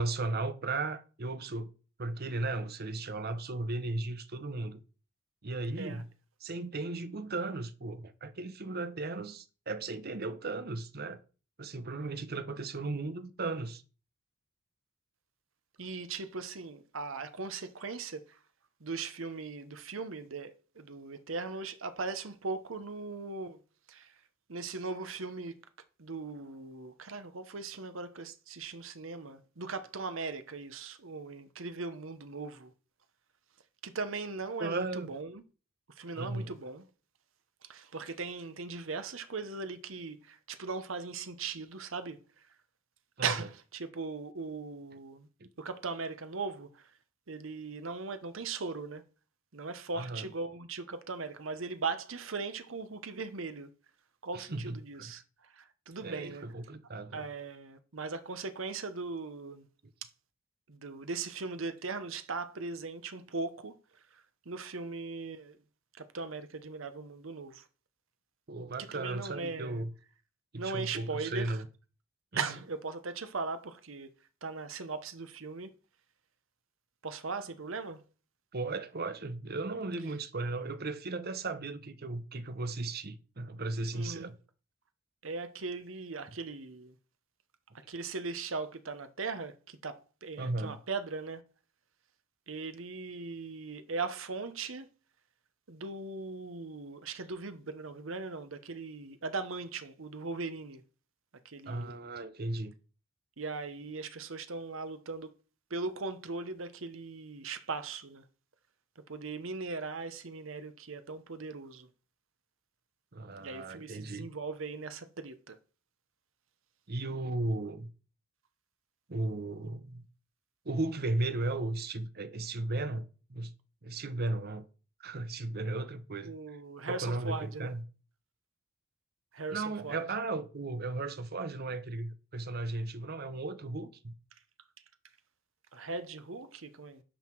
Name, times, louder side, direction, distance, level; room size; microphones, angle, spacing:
voice 1, 0.0-1.7 2.0-4.8 5.4-6.1 6.4-11.2 11.6-13.8 34.6-35.1 36.2-36.5 43.2-43.3 45.4-45.5 49.9-50.3 54.3-55.1 56.0-57.3 68.5-69.9 70.5-71.7 72.3-72.5 78.5-84.3 90.4-90.8 101.7-102.7 113.1-114.3 116.9-117.9 119.1-120.1 120.6-123.5 123.8-124.7 125.0-126.3 126.8-127.8 129.5-134.1, right 2 dB, 50° right, 0.9 m, -36 dB
voice 2, 15.8-18.4 18.8-23.6 23.9-24.1 24.5-25.5 26.0-32.7 33.8-35.4 36.0-36.9 37.6-42.2 43.2-45.3 45.6-46.9 47.3-49.0 49.5-53.7 54.2-56.4 57.1-59.7 60.0-60.1 60.7-65.6 65.9-67.7 68.8-69.8 70.6-71.6 72.4-74.1 74.4-75.7 77.0-78.0 83.9-84.3 85.2-86.9 87.9-91.4 92.5-94.9 95.7-100.8 101.4-101.9 103.4-105.3 105.7-108.2 109.1-111.9 113.4-115.6 126.2-127.7 129.3-130.0 135.7-137.0, right 4 dB, 75° right, 1.0 m, -39 dB
10.0 x 5.7 x 4.6 m
head